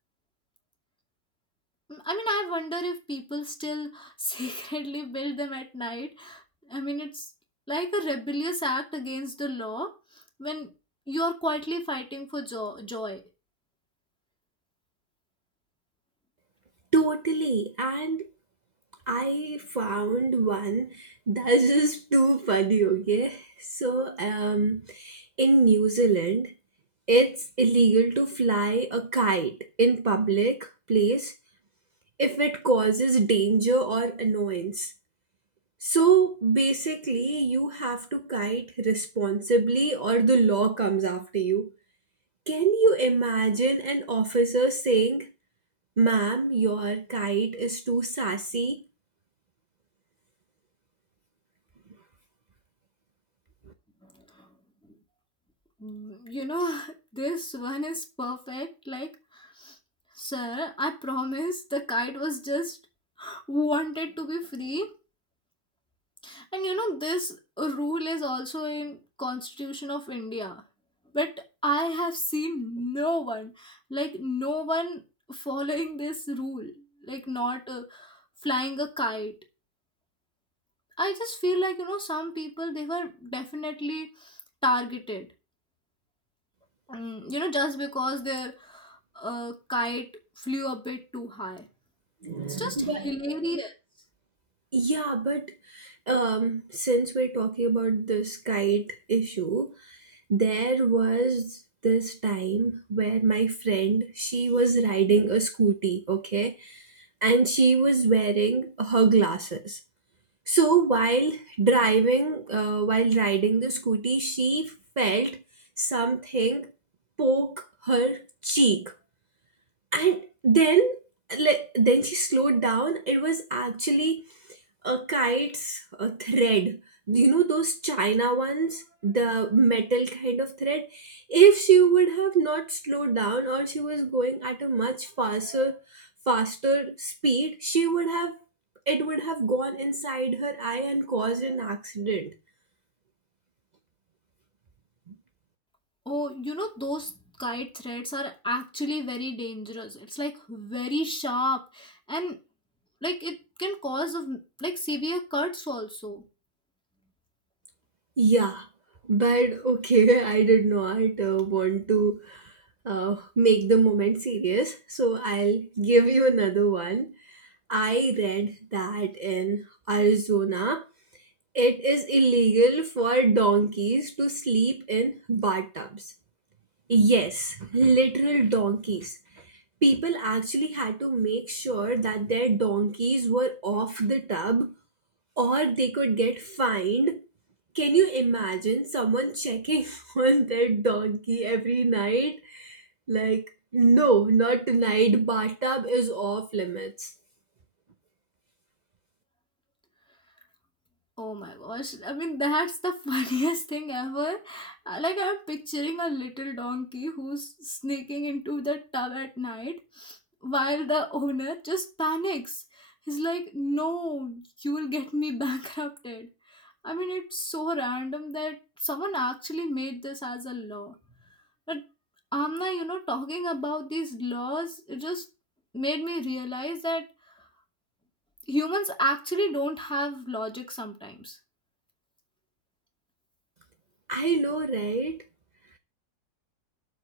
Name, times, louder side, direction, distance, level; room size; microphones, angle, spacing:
voice 1, 1.9-7.3 7.7-9.9 10.4-10.7 11.1-13.2 54.0-54.1 54.4-54.5 55.8-59.8 60.1-62.8 63.2-64.9 66.2-70.6 71.1-71.3 71.6-75.0 75.3-76.7 77.0-79.4 81.0-85.3 86.9-91.7 92.4-93.7 146.1-147.1 147.4-152.4 153.0-156.2 201.2-221.0 221.7-221.8 222.3-225.2 225.7-227.1 228.5-231.4, equal, 5° left, 2.2 m, -31 dB
voice 2, 16.9-18.3 19.1-26.5 27.1-31.3 32.2-34.9 35.8-41.7 42.5-45.3 46.0-48.8 92.2-93.0 94.7-109.8 110.5-115.4 115.8-116.7 117.2-118.9 119.9-121.0 121.3-124.2 124.8-126.8 127.1-138.4 138.9-142.3 158.2-158.7 159.0-162.5 162.8-170.8 171.5-176.1 176.9-179.2 179.8-184.7 185.4-187.2 187.7-192.8 193.1-193.4 193.7-197.1 234.1-235.2, right 3 dB, 50° right, 0.5 m, -24 dB
13.0 x 4.9 x 6.5 m
omnidirectional pair, 2.0 m